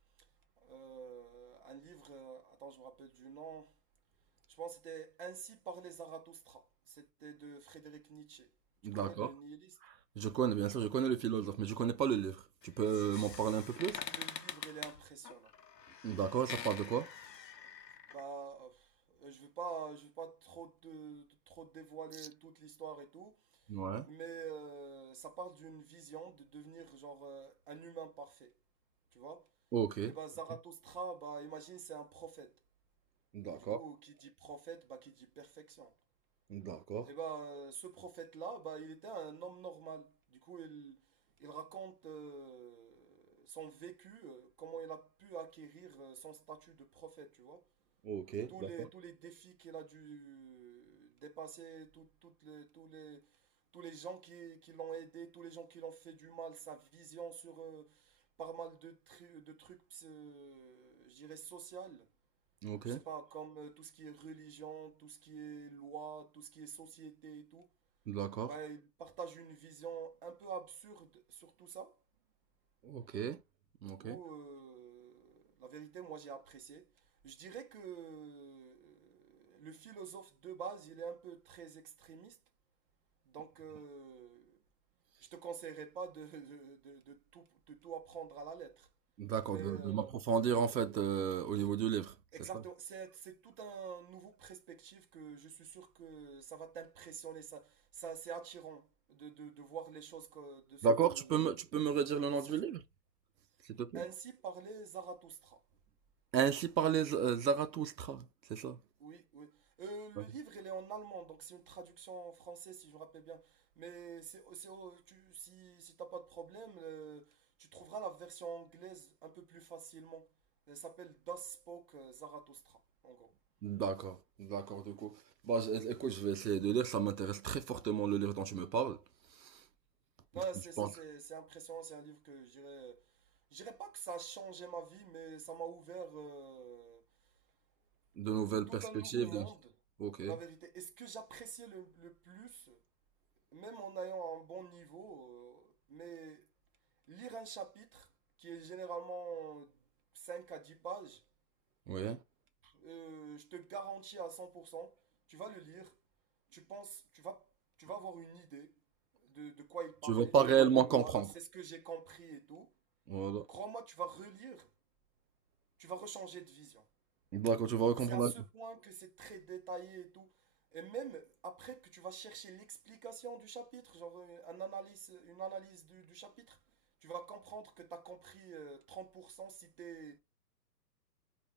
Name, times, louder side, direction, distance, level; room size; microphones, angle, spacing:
voice 1, 0.6-3.7 4.5-8.5 8.9-9.8 13.8-15.5 18.1-28.5 29.1-29.5 30.0-32.6 33.5-35.9 37.0-41.0 41.4-47.7 48.5-53.4 53.7-62.1 62.8-67.7 68.4-72.0 74.0-76.9 77.2-82.4 83.3-84.6 85.2-88.9 89.4-90.1 92.3-101.4 102.4-102.8 103.9-105.6 109.0-120.3 120.7-123.3 130.3-133.0 133.5-137.0 138.7-139.7 140.1-142.8 143.5-146.5 147.1-148.1 148.4-149.8 150.1-151.2 152.6-155.0 155.3-156.0 156.5-157.5 157.8-158.7 159.1-160.5 160.8-162.7 163.5-164.7 165.8-166.8 168.1-176.6 177.0-180.2, right 6 dB, 35° right, 0.8 m, -47 dB
voice 2, 8.8-9.3 10.2-14.0 16.0-17.1 23.7-24.1 29.7-30.1 33.3-33.8 36.5-37.1 48.0-48.7 62.6-63.0 68.1-68.5 72.8-73.4 73.8-74.2 89.2-92.1 100.8-102.8 103.7-104.0 106.3-108.8 123.6-129.0 129.4-129.6 130.8-130.9 138.2-138.8 139.1-139.4 140.0-140.3 151.9-152.2 160.1-161.3 163.1-163.5 167.3-168.3, right 8 dB, 85° right, 0.6 m, -33 dB
sound 1, 12.6-18.2, left 7 dB, 85° left, 0.8 m, -46 dB
5.1 x 2.4 x 3.5 m
hypercardioid pair, 140°, 49 cm